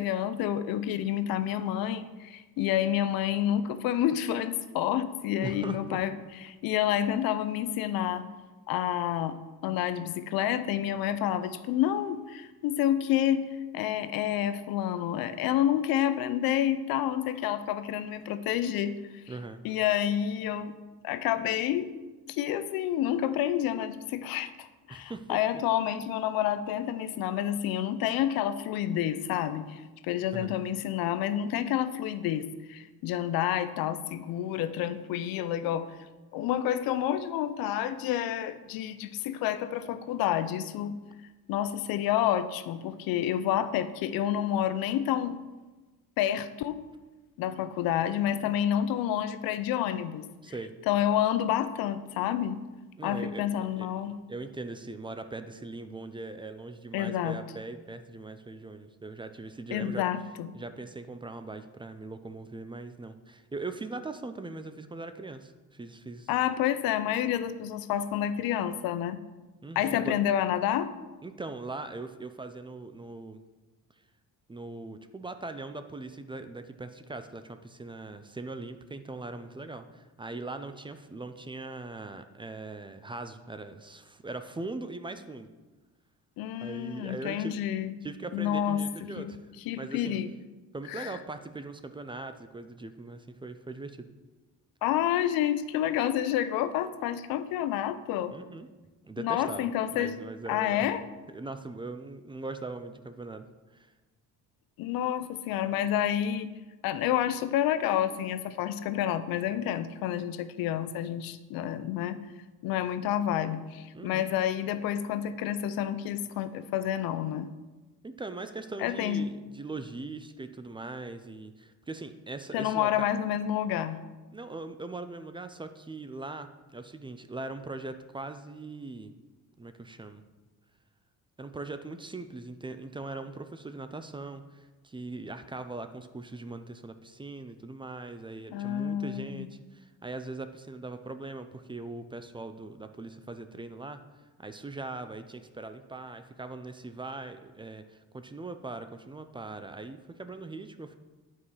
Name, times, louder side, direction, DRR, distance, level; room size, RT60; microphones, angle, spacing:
voice 1, 0.0-6.1 6.4-8.3 8.7-9.4 9.6-19.2 19.6-20.7 21.0-21.9 22.3-35.9 36.3-41.0 41.5-45.4 46.2-46.8 47.4-50.2 50.9-52.6 53.0-54.1 56.9-57.4 59.7-60.5 66.3-69.2 69.8-70.9 86.4-87.9 88.3-88.8 89.2-89.3 89.7-90.3 91.0-91.2 94.8-98.3 99.2-100.1 100.5-101.0 104.8-106.5 106.8-112.2 112.6-117.5 118.8-119.3 122.5-124.0 138.5-139.5, left 11 dB, 85° left, 13 dB, 0.6 m, -29 dB
voice 2, 5.4-6.0 19.3-19.7 24.9-25.6 30.3-30.6 50.4-50.7 53.0-60.0 60.5-66.3 69.6-70.1 71.2-73.4 74.5-85.5 86.6-87.6 88.0-89.5 89.8-90.2 90.7-94.1 98.3-98.7 99.0-100.9 101.3-103.5 103.7-103.9 113.9-114.3 118.0-123.1 124.3-129.1 129.6-130.2 131.4-151.0, right 3 dB, 15° right, 9 dB, 0.5 m, -40 dB
8.5 x 4.9 x 5.5 m, 1.2 s
cardioid pair, 105°, 35 cm